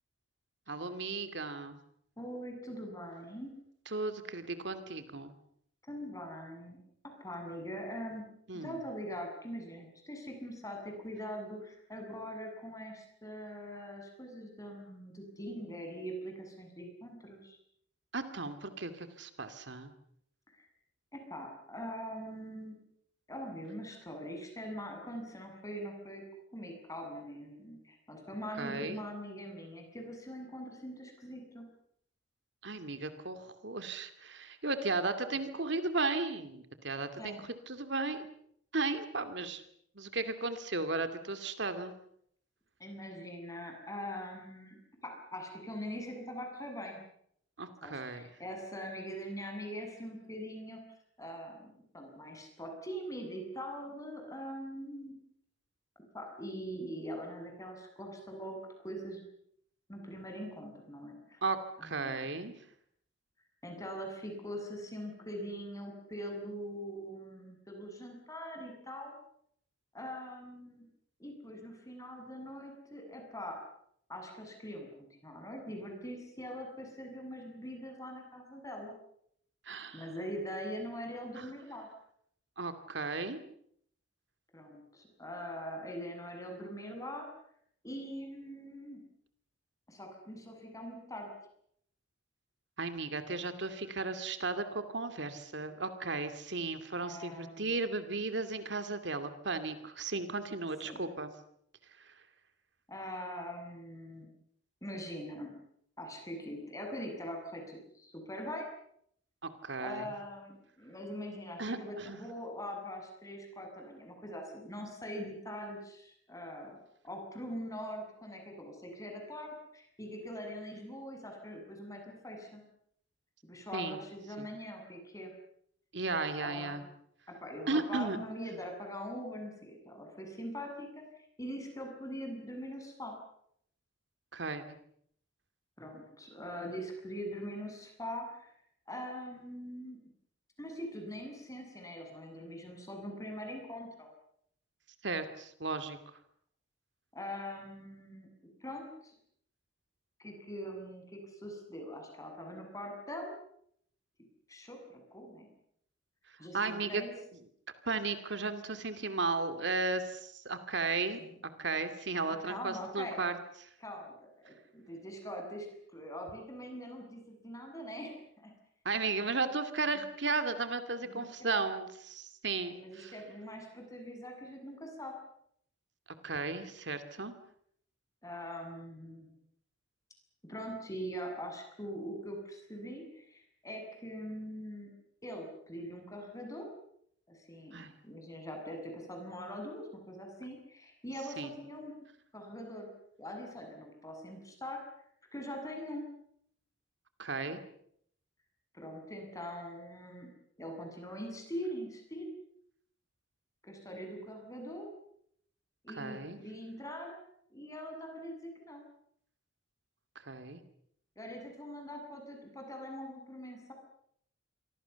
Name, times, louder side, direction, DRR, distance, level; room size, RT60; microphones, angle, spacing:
voice 1, 0.7-1.8 3.9-5.3 8.5-8.8 18.1-19.9 28.6-29.0 32.6-37.4 37.7-38.3 38.7-39.6 40.0-41.9 47.6-48.3 61.4-62.5 79.7-80.0 82.6-83.4 92.8-101.3 109.4-110.1 111.6-112.2 123.7-124.0 124.4-124.5 125.9-126.8 127.7-128.2 134.3-134.6 145.0-146.0 156.5-157.0 157.9-161.2 161.6-163.7 168.8-173.1 176.2-177.3 187.7-187.9 191.4-191.5 197.2-197.6 206.0-206.4 210.3-210.6, right 3 dB, 65° right, 10 dB, 2.5 m, -35 dB
voice 2, 2.2-3.5 5.9-6.8 7.0-8.2 8.5-17.6 20.5-20.7 21.1-22.7 23.3-26.2 26.5-31.6 37.2-37.4 42.8-47.0 47.8-50.8 51.2-55.1 56.1-58.6 58.8-59.2 59.9-61.4 61.8-62.3 63.6-69.2 69.9-70.9 71.2-73.6 74.1-78.9 79.9-81.9 84.5-87.3 87.8-89.0 89.9-91.3 96.0-96.1 97.0-97.7 100.8-101.0 102.9-104.3 104.8-105.5 106.0-108.7 109.8-116.8 117.0-122.6 123.4-125.3 126.4-126.8 127.3-131.0 131.4-133.1 135.8-138.5 138.9-140.0 140.6-144.1 147.1-148.3 148.6-149.1 150.2-153.3 154.5-155.5 156.4-157.1 162.2-163.2 163.8-168.5 169.9-170.0 171.0-171.7 172.7-175.2 178.2-179.3 180.4-184.9 185.2-186.7 187.3-192.0 192.3-192.9 193.2-194.8 195.3-196.1 198.7-200.3 200.6-202.3 203.6-204.9 205.8-207.2 207.5-208.8 211.2-213.7, equal, 20° left, 3 dB, 7.9 m, -43 dB
28.0 x 24.0 x 7.1 m, 0.69 s
head